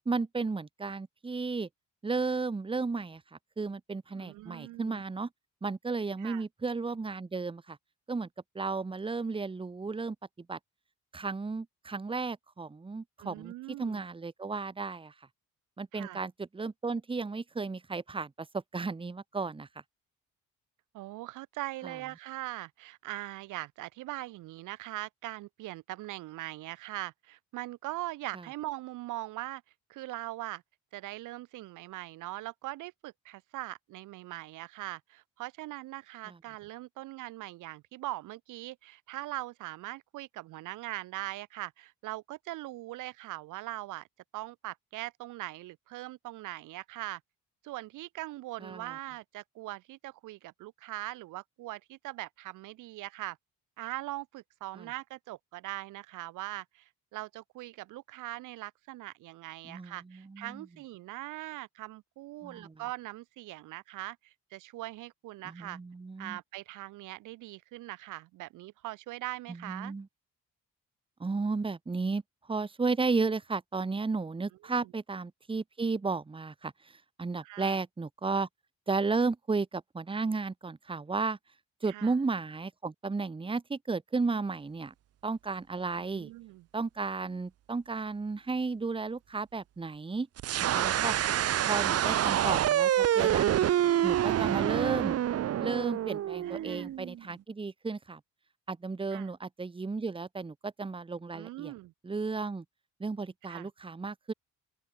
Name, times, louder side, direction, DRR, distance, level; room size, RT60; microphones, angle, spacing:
voice 1, 0.1-1.7 2.0-3.2 3.6-5.3 5.6-7.8 8.1-8.3 8.5-10.6 11.1-13.5 13.8-15.1 15.8-19.7 21.8-22.0 28.3-28.4 36.3-36.4 48.6-48.9 54.7-54.9 59.6-60.6 62.4-62.7 65.4-66.4 69.5-70.1 71.2-72.2 72.5-78.5 78.9-81.4 81.8-84.9 85.2-86.3 86.7-90.3 90.6-91.2 91.7-93.4 94.0-95.2 95.6-98.2 98.7-101.7 102.0-102.6 103.0-104.3, right 4 dB, 15° right, 1.0 m, -33 dB
voice 2, 4.1-5.0 6.2-6.4 13.2-14.0 15.9-16.2 20.9-29.6 29.9-30.6 30.9-44.1 44.3-47.2 47.6-53.4 53.8-65.8 66.2-69.9 74.7-74.9 77.4-77.8 81.9-82.1 86.0-86.7 90.9-91.3 96.4-96.9 99.1-99.3 101.3-101.9 103.5-103.7, right 17 dB, 90° right, 0.9 m, -41 dB
sound 1, 90.4-97.2, right 11 dB, 55° right, 0.7 m, -27 dB
open air
cardioid pair, 90°, 30 cm